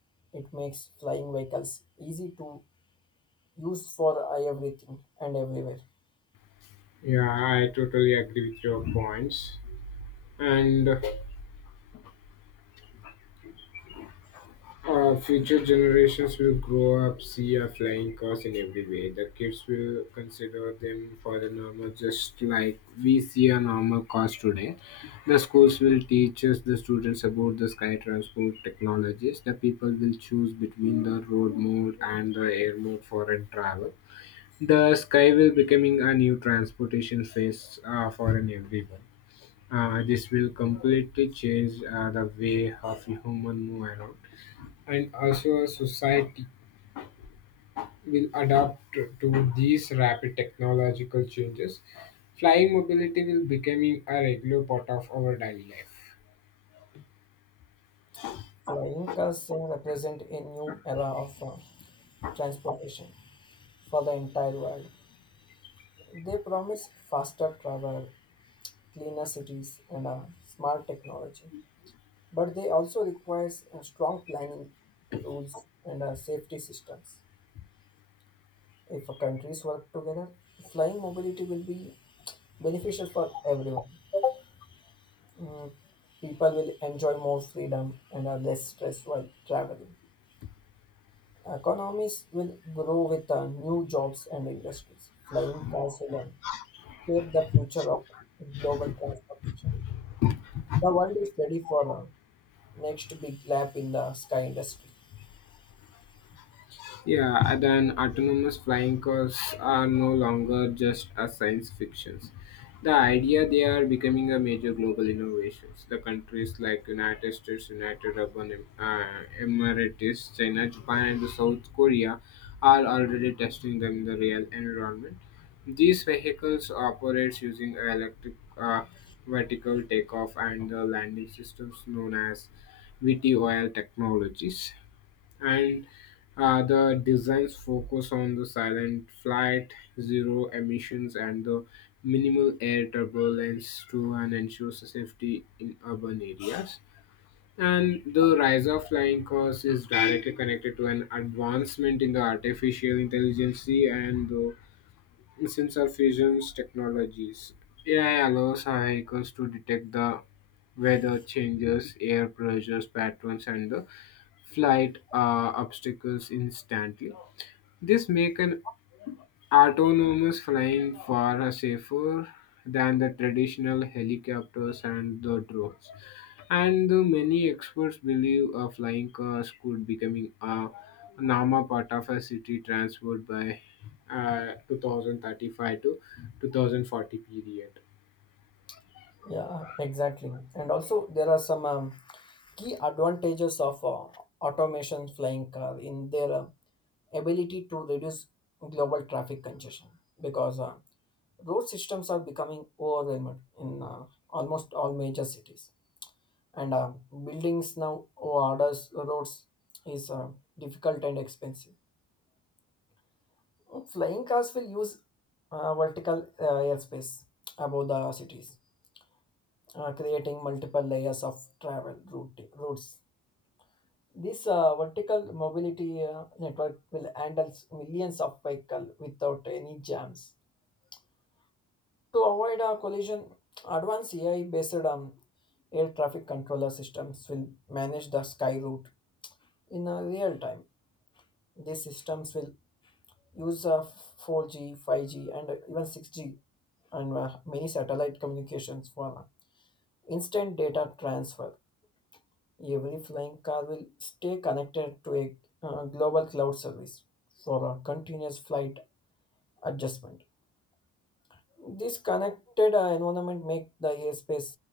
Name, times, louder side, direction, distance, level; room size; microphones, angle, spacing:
voice 1, 0.3-2.6 3.6-5.8 58.7-61.7 62.3-63.1 63.9-64.9 66.1-68.1 68.9-70.3 70.6-71.5 72.3-74.7 75.1-77.0 78.9-80.3 80.6-81.9 82.3-84.4 85.4-85.7 86.2-89.9 91.4-94.8 95.3-96.3 97.1-98.0 98.4-99.2 99.6-99.7 100.8-102.1 102.8-104.8 189.2-196.5 197.1-198.2 198.6-199.8 200.2-200.8 201.4-204.1 204.3-205.7 206.5-209.4 209.9-211.6 213.7-215.0 215.5-217.2 217.6-218.5 219.7-222.9 224.1-230.3 232.1-235.1 235.7-238.9 239.7-240.6 241.6-242.5 243.4-246.4 246.9-249.2 250.1-251.5 252.6-255.4 255.6-257.0 257.5-258.8 259.6-260.2 261.6-264.5, left 3 dB, 15° left, 0.7 m, -31 dB
voice 2, 7.0-9.6 10.4-11.2 13.0-13.1 13.4-39.0 39.7-46.5 47.0-47.1 47.8-52.1 52.4-56.1 56.9-57.0 58.2-58.5 59.1-59.2 60.7-60.8 62.2-62.4 71.5-71.6 75.1-75.2 95.3-95.4 95.6-95.7 96.4-97.1 98.5-98.9 99.4-100.8 106.7-115.6 115.9-125.2 125.7-128.9 129.3-134.8 135.4-146.8 147.6-154.6 155.4-157.5 157.9-160.2 160.8-164.1 164.5-167.5 167.8-168.6 169.0-169.1 169.5-183.6 184.1-187.7 189.0-189.1 189.6-189.8, left 11 dB, 70° left, 0.6 m, -27 dB
3.0 x 2.5 x 2.9 m
cardioid pair, 90°, 34 cm